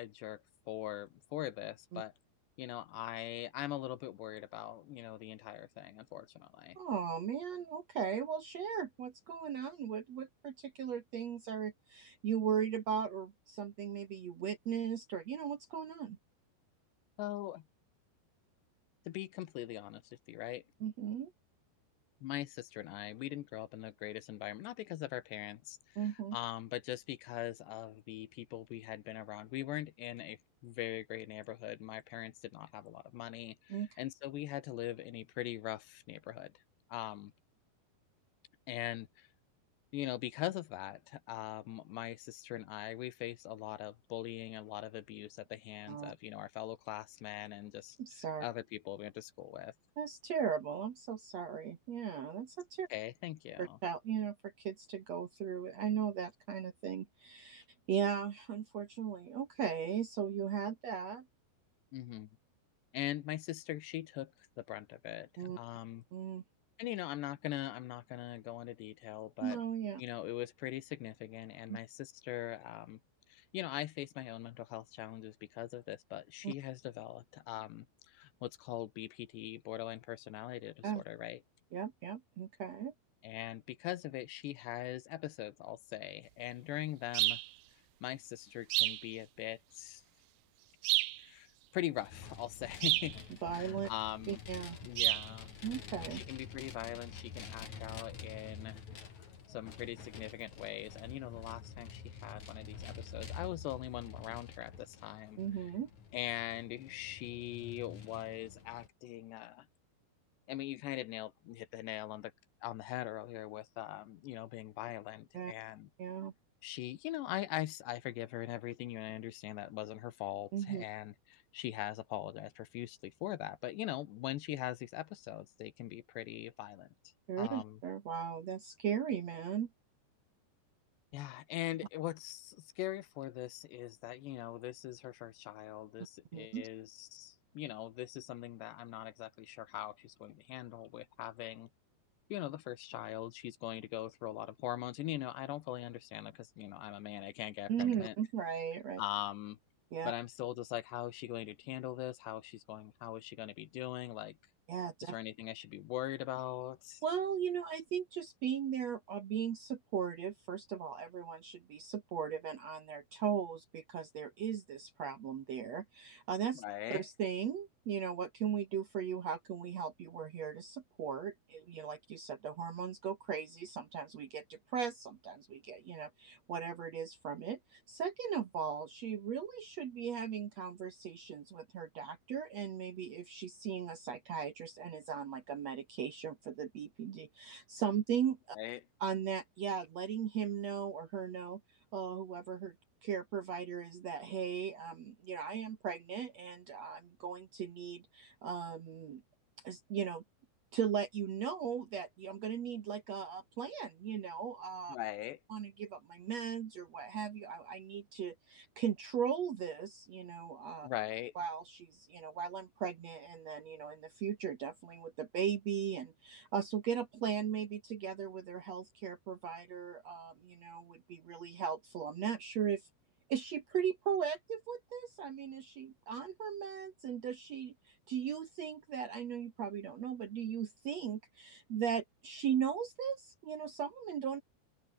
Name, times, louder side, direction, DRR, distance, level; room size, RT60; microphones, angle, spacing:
voice 1, 0.0-2.1 2.6-6.8 17.2-17.6 19.1-20.0 20.3-20.6 22.2-25.8 26.3-30.4 30.6-36.5 36.9-37.3 38.7-39.3 39.9-48.0 48.4-49.7 52.9-53.8 61.9-62.3 62.9-64.3 64.6-66.0 66.8-69.6 70.0-73.0 73.3-81.4 83.2-87.4 88.0-90.0 91.2-91.5 91.7-93.2 93.5-94.4 94.8-95.5 96.1-98.8 99.5-105.4 106.1-109.7 110.5-112.3 112.6-115.9 116.6-126.9 127.4-127.8 131.1-141.7 142.3-148.1 149.0-149.6 150.0-154.4 155.0-157.0 166.5-167.0 188.6-188.8 204.9-205.4 210.8-211.3, left 15 dB, 80° left, 3.4 m, -42 dB
voice 2, 6.7-16.2 20.8-21.3 26.0-26.4 33.7-33.9 45.9-46.1 48.0-48.4 50.0-52.9 53.6-61.2 65.4-65.6 66.1-66.4 69.4-70.0 71.7-71.8 76.4-76.5 80.8-81.0 81.7-82.9 93.4-93.9 94.3-94.8 95.6-96.2 105.4-105.9 115.3-115.5 116.0-116.3 120.5-120.8 127.3-129.7 136.3-136.7 147.7-149.0 149.9-150.1 154.7-155.1 157.0-166.6 166.9-188.6 189.0-191.6 191.9-192.7 193.0-199.2 199.6-200.2 200.7-205.0 205.5-210.9 211.3-222.9 223.3-234.4, right 8 dB, 60° right, 1.8 m, -38 dB
sound 1, 87.1-87.5 88.7-89.0 90.8-91.2 92.8-93.1 95.0-95.3, right 18 dB, 85° right, 2.0 m, -30 dB
Vehicle, 92.0-108.9, left 6 dB, 45° left, 4.2 m, -49 dB
open air
omnidirectional pair, 4.9 m